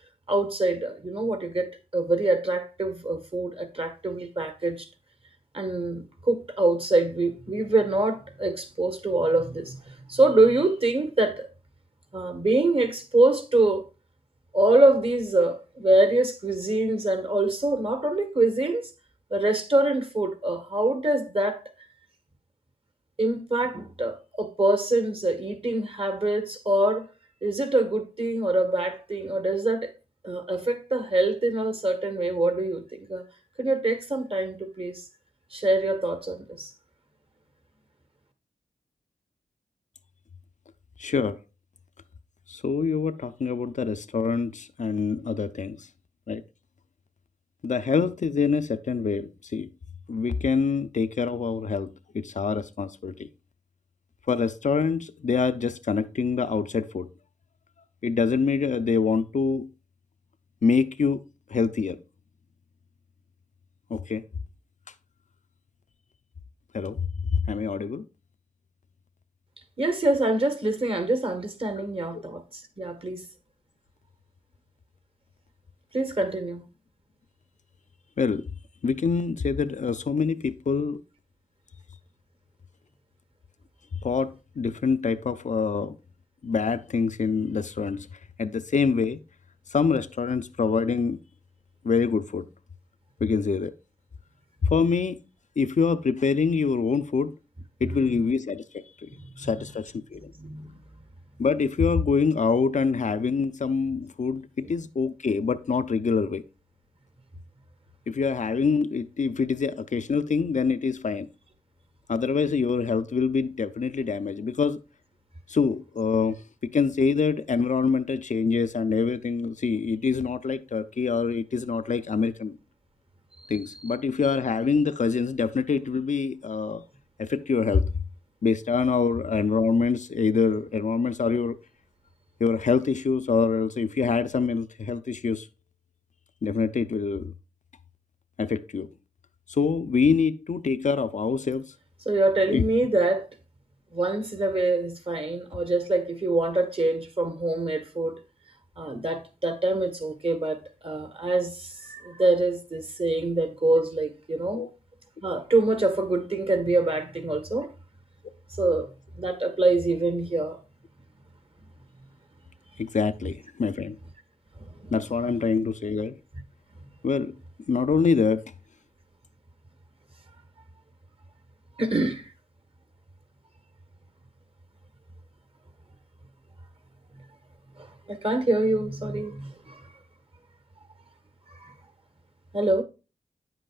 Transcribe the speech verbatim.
outside. Uh, you know what, you get a very attractive uh, food, attractively packaged and cooked outside. We we were not exposed to all of this. So do you think that uh, being exposed to all of these uh, various cuisines, and also not only cuisines, restaurant food, uh, how does that impact uh, a person's uh, eating habits, or is it a good thing or a bad thing, or does that uh, affect the health in a certain way? What do you think? Uh, could you take some time to please share your thoughts on this? Sure. So you were talking about the restaurants and other things, right? The health is in a certain way. See, we can take care of our health. It's our responsibility. For restaurants, they are just connecting the outside food. It doesn't mean uh, they want to make you healthier. Okay. Hello. Am I audible? Yes, yes, I'm just listening. I'm just understanding your thoughts. Yeah, please, please continue. Well, we can say that uh, so many people got different type of uh, bad things in restaurants. At the same way, some restaurants providing very good food. We can say that. For me, if you are preparing your own food, it will give you satisfactory satisfaction feeling. But if you are going out and having some food, it is okay, but not regular way. If you are having it, if it is an occasional thing, then it is fine. Otherwise, your health will be definitely damaged because so uh, we can say that environmental changes and everything. See, it is not like Turkey or it is not like American things. But if you are having the cousins, definitely it will be uh, affect your health based on our environments. Either environments or your your health issues, or else if you had some health, health issues, definitely it will affect you. So we need to take care of ourselves. So you're telling It, me that once in a way is fine, or just like if you want a change from homemade food, uh, that that time it's okay. But uh, as there is this saying that goes like, you know, uh, too much of a good thing can be a bad thing also. So that applies even here. exactly, my friend. That's what I'm trying to say. That well, not only that, I can't hear you. Sorry. Hello.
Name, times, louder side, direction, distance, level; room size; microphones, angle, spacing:
voice 1, 0.3-4.9 5.5-11.5 12.1-13.8 14.5-18.9 19.3-21.6 23.2-27.1 27.4-29.9 30.2-33.2 33.6-35.0 35.5-36.7 69.8-73.2 75.9-76.6 98.1-98.2 99.2-99.5 100.1-100.8 104.6-104.7 123.4-123.5 123.9-124.0 142.0-143.2 143.9-148.2 148.8-154.6 155.2-157.7 158.6-158.9 159.2-160.6 164.6-165.0 171.8-172.3 177.8-179.9 181.5-181.7 182.5-182.8, right 2 dB, 40° right, 1.5 m, -25 dB
voice 2, 41.0-41.4 42.5-45.8 46.3-46.4 47.6-49.7 50.1-53.3 54.3-57.1 58.0-59.7 60.6-61.2 61.5-62.0 63.9-64.2 66.7-67.0 67.5-68.0 71.8-71.9 72.1-72.2 78.2-78.4 78.8-81.0 84.0-86.0 86.4-88.1 88.4-89.2 89.7-91.2 91.8-92.5 93.2-93.7 94.6-95.2 95.6-97.3 97.8-98.6 99.0-99.1 99.4-100.2 101.4-106.4 108.1-111.3 112.1-114.8 115.5-122.6 123.5-126.8 127.2-127.9 128.4-131.6 132.4-135.5 136.4-137.3 138.4-138.9 139.5-141.7 142.5-142.6 154.5-154.7 162.8-164.0 164.9-166.1 167.0-167.3 167.7-168.4, left 5 dB, 60° left, 0.6 m, -25 dB
9.3 x 7.8 x 2.4 m
wide cardioid pair, 65°, 15 cm